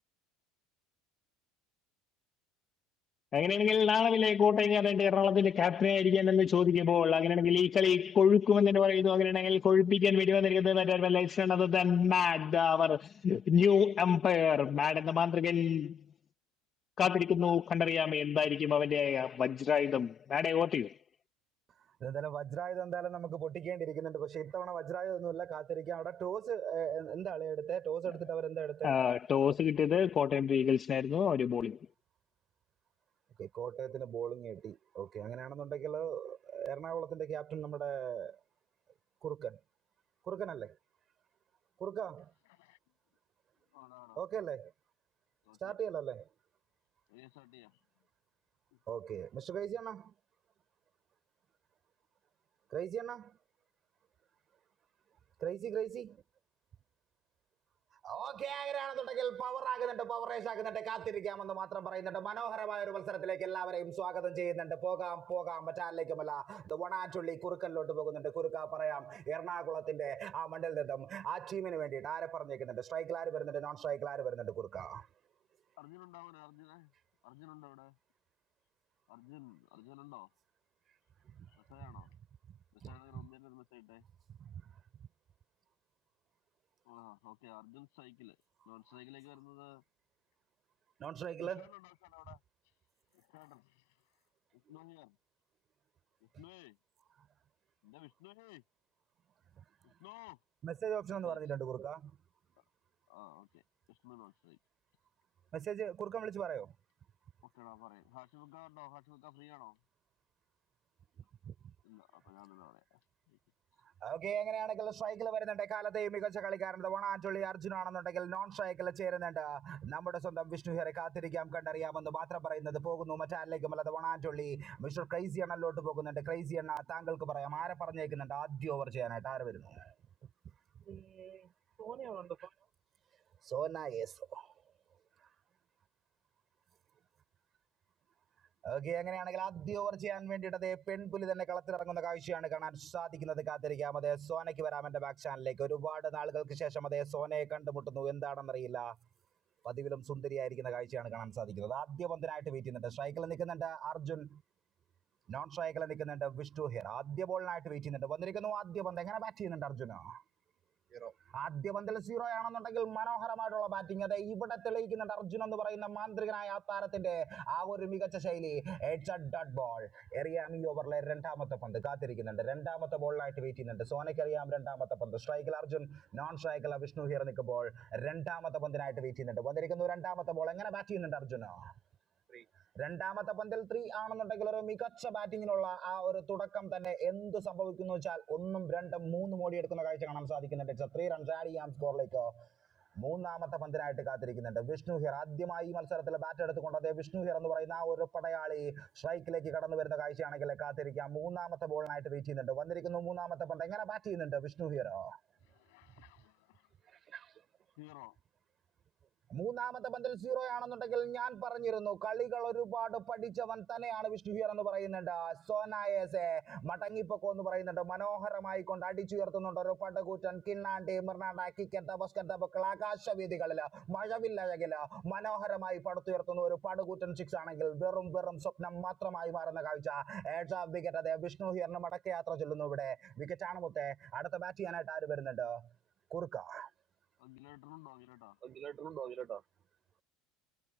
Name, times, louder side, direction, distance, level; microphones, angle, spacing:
voice 1, 3.3-16.0 17.0-21.0 28.8-31.8, left 7 dB, 20° left, 0.8 m, -27 dB
voice 2, 22.0-28.9 33.4-38.4 39.2-39.6 40.2-40.8 41.8-42.3 44.2-44.7 45.6-46.3 48.9-50.1 52.7-53.4 55.4-56.2 58.0-75.1 81.3-81.5 82.8-82.9 91.0-91.7 99.6-99.7 100.6-102.1 105.5-106.7 111.4-111.7 114.0-129.9 130.9-131.5 131.8-132.4 133.4-134.5 138.6-149.0 149.6-154.4 155.3-160.2 160.9-181.7 182.3-182.4 182.7-192.5 192.9-205.2 206.9-207.3 209.3-235.7 236.1-236.7 238.4-239.4, right 9 dB, 25° right, 4.9 m, -38 dB
voice 3, 43.7-44.2 45.4-45.8 47.1-47.8 48.7-48.9 75.8-76.9 77.2-78.0 79.1-80.3 81.5-82.1 82.7-84.0 86.8-88.4 88.7-89.8 91.4-92.4 93.1-94.0 94.5-95.2 96.2-96.8 97.8-98.6 99.8-100.4 101.1-101.4 103.1-103.6 103.9-104.6 107.4-109.8 111.8-113.0 113.3-113.4 205.5-206.7 207.8-208.2 237.2-238.4, left 25 dB, 80° left, 7.6 m, -55 dB
cardioid pair, 180°, 0 cm